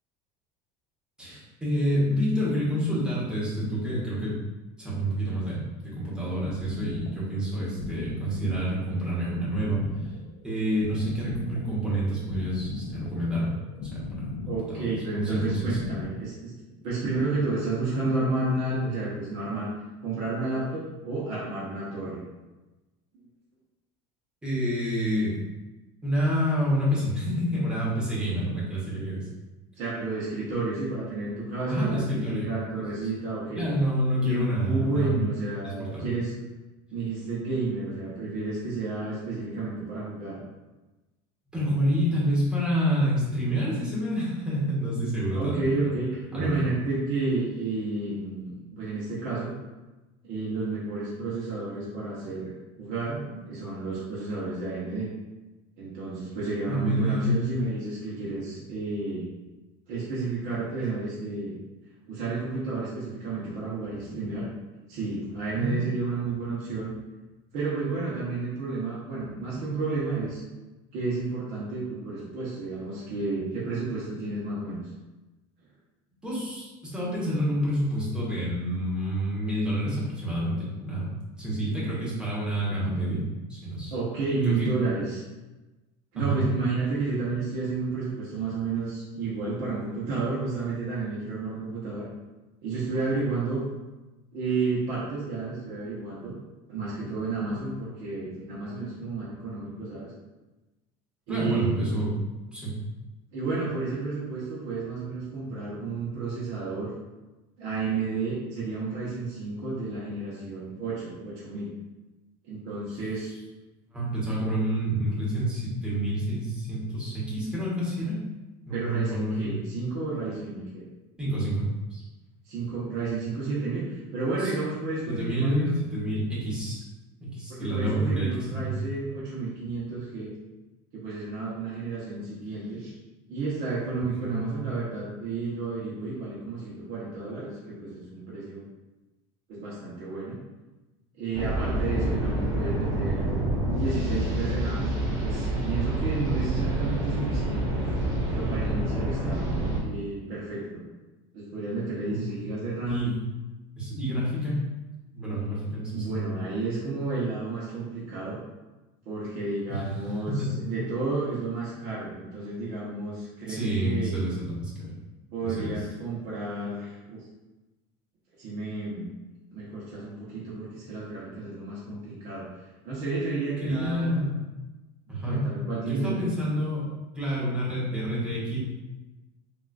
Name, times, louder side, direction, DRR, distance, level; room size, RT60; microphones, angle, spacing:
voice 1, 1.2-4.4 4.8-10.1 10.4-13.5 13.9-14.3 14.7-15.8 24.4-25.4 26.0-29.3 31.7-32.5 33.5-35.2 35.6-36.1 41.5-45.7 46.3-46.6 56.7-57.4 65.6-65.8 76.2-83.2 83.5-83.9 84.4-84.7 86.2-86.4 101.3-102.1 102.5-102.8 113.9-118.2 118.7-119.5 121.2-122.0 124.4-124.5 125.0-126.8 127.2-128.7 134.2-134.6 152.1-152.2 152.8-153.1 153.8-154.6 155.1-156.2 159.7-159.8 160.3-160.6 163.5-164.9 165.4-165.8 173.6-174.4 175.1-175.5 175.8-176.9 177.1-178.6, equal, 5° right, -8 dB, 0.9 m, -28 dB
sound 1, 6.4-16.2, left 3 dB, 60° left, 0.4 m, -38 dB
voice 2, 14.5-16.5 16.8-19.7 20.0-22.2 29.8-33.6 34.2-36.3 36.9-40.4 45.3-49.5 50.2-55.1 55.8-59.3 59.9-61.5 62.1-64.5 64.9-66.9 67.5-70.4 70.9-74.8 83.9-85.2 86.1-92.1 92.6-93.6 94.3-96.4 96.7-100.1 101.3-101.7 103.3-106.9 107.6-111.7 112.4-113.3 118.7-120.8 122.4-125.8 127.5-130.3 130.9-132.9 133.3-138.6 139.5-140.4 141.1-147.8 148.3-149.5 149.8-150.8 151.3-153.1 155.9-158.4 159.1-164.2 165.3-167.2 168.4-169.1 169.5-172.5 172.8-174.1 175.3-176.3, right 3 dB, 60° right, -7 dB, 0.8 m, -31 dB
sound 2, 141.3-149.8, right 1 dB, 80° right, 1.5 m, -27 dB
3.8 x 2.4 x 2.3 m, 1.1 s
cardioid pair, 165°, 14 cm